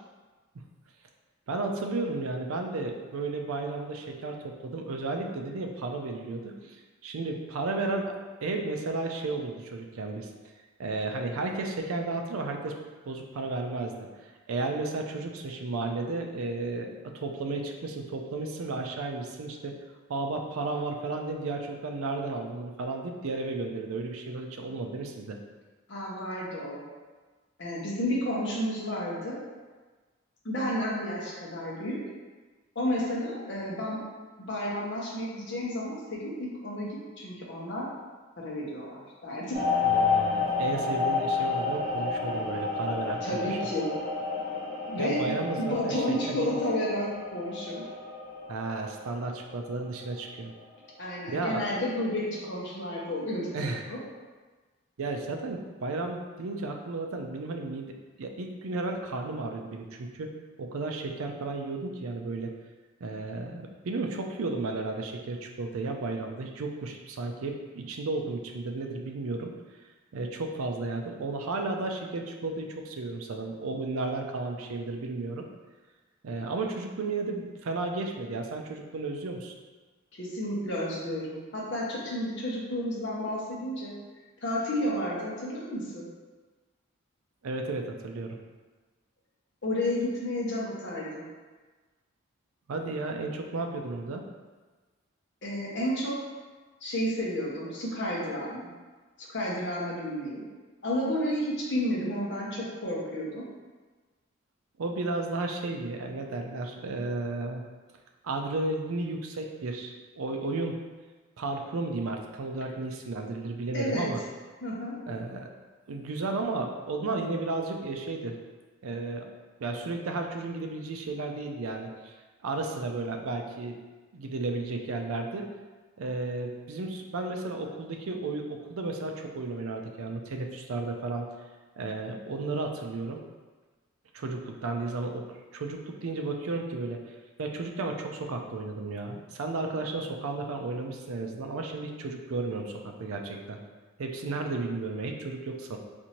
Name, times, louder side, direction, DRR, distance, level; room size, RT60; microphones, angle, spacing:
voice 1, 1.5-6.8 7.0-8.1 8.4-10.3 10.8-12.8 13.1-19.7 20.1-25.4 39.9-43.6 45.0-46.6 48.5-50.5 51.3-51.6 53.5-53.9 55.0-60.3 60.6-62.5 63.0-69.5 70.1-75.5 76.2-79.5 87.4-88.4 92.7-94.2 104.8-107.6 108.2-110.8 111.4-114.2 115.1-115.5 115.9-118.4 118.8-119.3 119.6-122.1 122.4-123.8 124.1-125.5 126.0-131.3 131.8-133.2 134.1-135.3 135.5-137.0 137.4-143.6 144.0-145.8, right 3 dB, 85° right, 3 dB, 0.4 m, -33 dB
voice 2, 25.9-26.8 27.6-29.4 30.4-32.0 32.7-34.0 34.5-37.9 38.4-39.6 43.2-43.9 44.9-45.2 45.6-47.9 51.0-53.5 53.9-54.0 80.1-83.9 84.4-86.1 89.6-91.2 95.4-96.2 96.8-98.7 99.2-100.4 100.8-103.5 113.7-114.1 114.6-114.9, left 1 dB, 55° left, -4 dB, 0.8 m, -31 dB
sound 1, 39.5-50.9 51.2-51.6, left 4 dB, 20° right, 0.7 m, -31 dB
4.2 x 2.6 x 2.9 m, 1.3 s
head